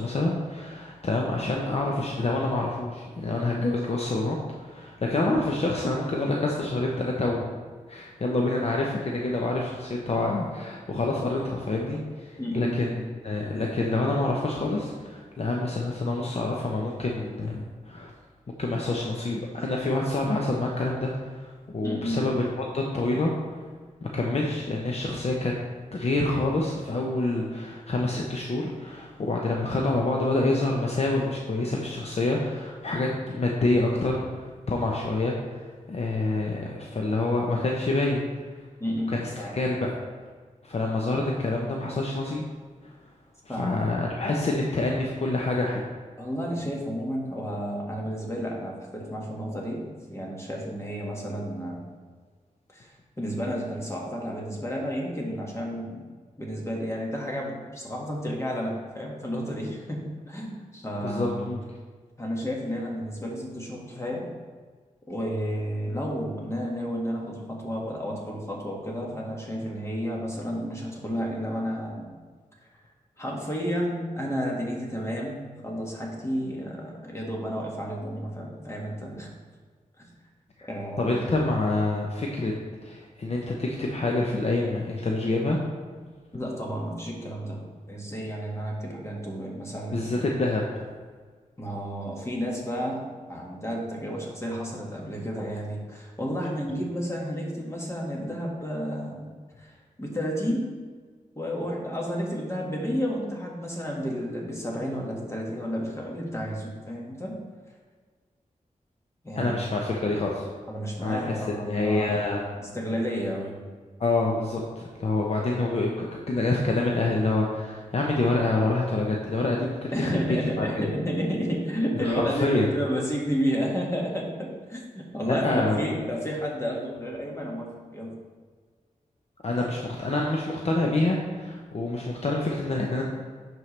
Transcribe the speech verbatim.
مثلا، تمام، عشان اعرف الش- لو انا ما اعرفوش، يعني انا هتجوز جواز صالونات لكن انا اعرف الشخص، انا ممكن اقول لك اسال شهرين ثلاثه و... يلا بينا، انا عارفها كده كده وعارف شخصيتها وع- وخلاص قريتها، فاهمني. مم. لكن آه، لكن لو انا ما اعرفهاش خالص، لا قعد مثلا سنه ونص اعرفها، ما ممكن ممكن ما يحصلش نصيب. انا في واحد صاحبي حصل معاه الكلام ده، مم. وبسبب المده الطويله ما كملش، لان هي الشخصيه كانت غير خالص في اول خمس ست شهور. وبعد لما خدوا مع بعض بدأ يظهر مساوئ مش كويسة في الشخصية، وحاجات مادية أكتر، طمع شوية. آه فاللي هو ما كانش باين، وكان مم. استعجال بقى. فلما ظهرت الكلام ده ما حصلش نصيب. فاهمك. فأنا بحس إن التأني في كل حاجة حلو. والله انا شايف عموما، هو انا بالنسبه لي لا، انا بختلف معاه في النقطه دي. يعني مش شايف ان هي مثلا بالنسبه لي أنا صراحه، لا بالنسبه لي انا يمكن عشان بالنسبه لي يعني ده حاجه صراحه ترجع لي انا، فاهم في النقطه دي. ف بالظبط، ممكن. انا شايف ان انا بالنسبه لي ست شهور كفايه. ولو ان انا ناوي ان انا اخد الخطوه او ادخل الخطوه وكده، فانا شايف ان هي مثلا مش هدخلها الا وانا حرفيا انا دنيتي تمام، خلص حاجتي، آه، يا دوب انا واقف على الامومه، فاهم فاهم انت. طب آه، أنت مع فكرة إن أنت تكتب حاجة في القايمة أنت مش جايبها؟ لا طبعا ما فيش الكلام ده. ازاي يعني ان انا اكتب حاجه انتوا مثلا؟ بالذات الذهب. ما هو في ناس بقى عندها تجربه شخصيه حصلت قبل كده يعني. والله احنا نجيب مثلا، هنكتب مثلا الذهب ب ثلاثين، واحنا قصدي هنكتب الذهب ب مية، وانت هات مثلا بال سبعين ولا بال ثلاثين ولا بالكام اللي انت عايزه، فاهم انت أنا مش مع يعني. الفكرة دي خالص. انا مش أنا معاها بحس إن طبعا، اللي هي هو استغلاليه قوي. اه بالظبط، اللي هو وبعدين هو ك- ك- كده جه في كلام الاهل، اللي هو يا عم دي ورقه ولا راحت ولا جت، الورقه دي ممكن تخرب بيتي بعد كده. ده الورقه دي حرفيا. ربنا ماسكني بيها. والله لو لا، في لو في حد اخده من غير قايمه انا موافق، يلا. انا مش مقت... انا مش مقتنع بيها، ومش مقتنع بفكره ان احنا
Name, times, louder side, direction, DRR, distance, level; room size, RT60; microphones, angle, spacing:
voice 1, 0.0-7.5 7.9-18.1 18.6-23.3 24.0-25.5 25.9-38.3 39.1-40.0 40.6-42.4 42.8-42.9 43.5-45.9 61.0-61.6 80.6-80.7 81.0-82.5 82.8-85.6 89.9-90.9 109.4-110.5 111.0-111.3 111.6-112.5 114.0-120.7 122.0-122.7 125.3-125.9 129.4-133.0, left 2 dB, 50° left, -1 dB, 0.8 m, -27 dB
voice 2, 12.4-12.8 21.8-22.2 38.8-39.5 43.5-43.7 46.2-49.8 50.1-51.8 52.7-56.1 56.4-60.0 60.3-61.5 62.2-64.3 65.1-72.1 73.2-79.3 80.0-80.1 80.7-81.1 86.3-87.6 87.9-90.0 91.6-99.3 99.6-100.7 101.4-107.4 109.2-109.6 110.7-112.1 112.6-113.6 119.9-128.2, equal, 20° left, -2 dB, 1.8 m, -31 dB
11.0 x 4.6 x 3.3 m, 1.5 s
wide cardioid pair, 85°, 14 cm